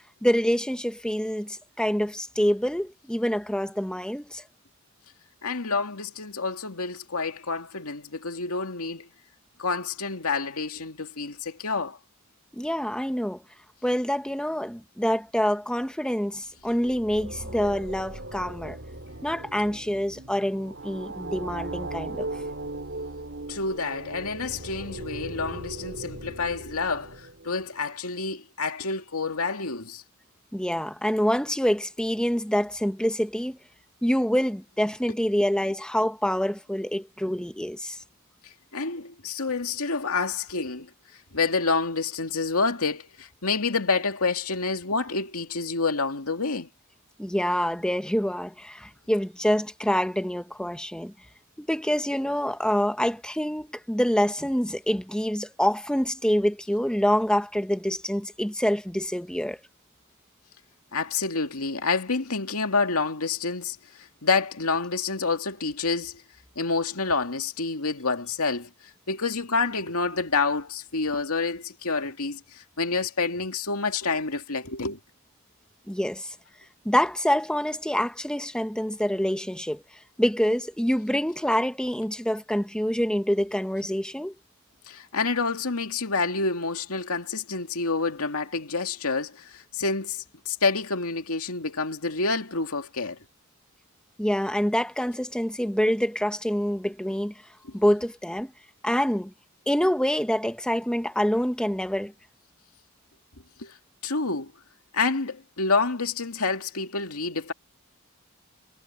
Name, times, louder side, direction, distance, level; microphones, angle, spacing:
voice 1, 0.2-4.4 12.5-13.4 13.8-18.8 19.2-22.3 30.5-33.6 34.0-38.0 47.2-51.1 51.6-59.6 75.9-76.4 76.8-79.8 80.2-84.3 94.2-97.3 97.7-98.5 98.8-99.3 99.7-102.1, equal, 5° left, 1.3 m, -26 dB
voice 2, 5.4-9.1 9.6-12.0 23.5-30.0 38.7-40.9 41.3-46.7 60.9-66.2 66.6-68.7 69.1-75.0 84.9-93.2 97.6-97.8 103.6-103.7 104.0-104.5 104.9-107.5, left 4 dB, 90° left, 2.3 m, -28 dB
sound 1, 16.5-27.7, right 2 dB, 60° right, 3.4 m, -38 dB
head